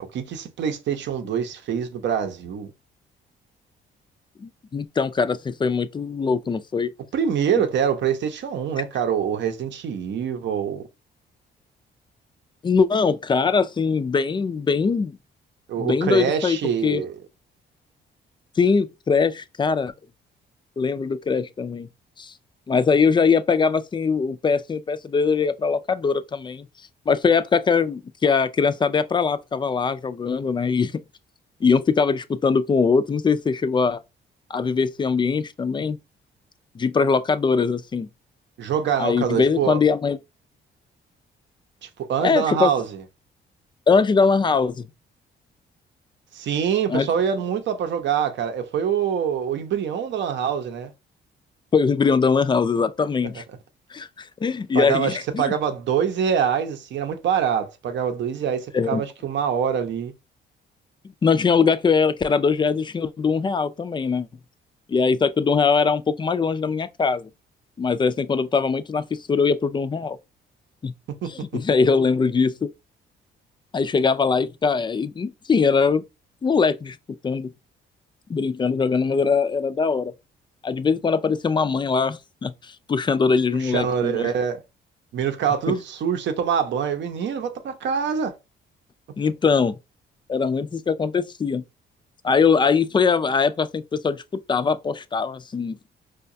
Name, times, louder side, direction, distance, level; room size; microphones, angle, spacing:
voice 1, 0.1-2.7 7.1-10.8 15.7-17.2 38.6-39.8 41.8-43.0 46.3-50.9 53.3-53.4 54.7-60.1 71.2-71.3 83.6-84.6 85.1-88.3, right 8 dB, 65° right, 0.7 m, -25 dB
voice 2, 4.4-6.9 12.6-15.2 15.8-16.6 16.8-17.0 18.6-19.9 20.8-21.9 22.2-22.3 22.7-26.7 27.1-30.9 31.6-34.0 34.5-36.0 36.8-38.1 39.0-40.2 42.2-42.7 43.9-44.9 46.9-47.1 51.7-53.4 53.9-55.6 58.7-59.0 61.2-64.3 64.9-67.3 67.8-70.2 70.8-70.9 71.3-72.7 73.7-76.0 76.4-77.0 77.2-77.5 78.3-80.1 80.6-84.3 89.2-89.7 90.3-91.6 92.2-94.2 94.5-95.8, left 5 dB, 25° left, 0.3 m, -21 dB
4.7 x 2.2 x 2.6 m
cardioid pair, 90°, 20 cm